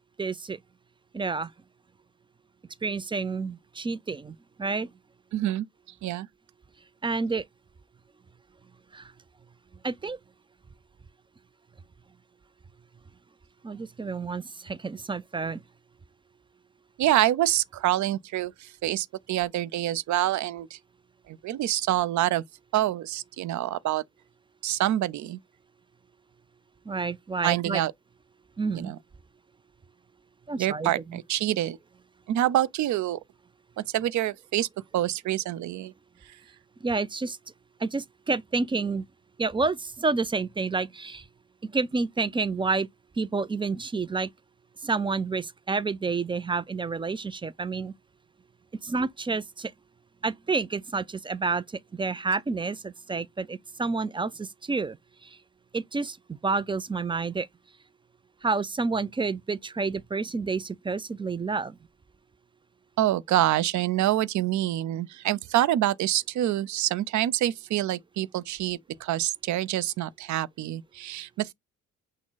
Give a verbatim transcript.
this, you know, experiencing cheating, right? Mm-hmm. Yeah. And it, I think, oh, just give me one second. It's my phone. Yeah, I was scrolling through Facebook the other day as well, and I really saw a lot of posts, you know, about somebody Right, right. finding Like, out, you mm, know, I'm their sorry. partner cheated. And how about you? What's up with your Facebook post recently? Yeah, it's just I just kept thinking. Yeah, well, it's still the same thing. Like, it kept me thinking why people even cheat. Like, someone risk every day they have in a relationship. I mean, it's not just. I think it's not just about their happiness at stake, but it's someone else's too. It just boggles my mind that how someone could betray the person they supposedly love. Oh gosh, I know what you mean. I've thought about this too. Sometimes I feel like people cheat because they're just not happy. But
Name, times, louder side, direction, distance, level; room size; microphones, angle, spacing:
voice 1, 0.2-0.6 1.1-1.5 2.8-4.9 7.0-7.4 8.9-9.1 9.8-10.2 13.6-15.6 26.9-27.8 28.6-28.9 30.5-31.2 36.8-37.4 37.8-39.0 39.4-41.2 41.6-42.9 43.2-44.3 44.8-47.9 48.8-49.7 50.2-51.6 51.9-55.0 55.2-55.4 55.7-57.5 58.4-61.8, right 4 dB, 15° right, 0.3 m, -29 dB
voice 2, 5.3-5.7 6.0-6.3 17.0-20.8 21.3-22.4 22.7-24.0 24.6-25.4 27.4-27.9 28.7-29.0 30.6-31.8 32.3-33.2 33.8-34.7 34.9-35.9 63.0-71.5, right 13 dB, 70° right, 0.5 m, -26 dB
6.1 x 2.1 x 3.8 m
cardioid pair, 105°, 31 cm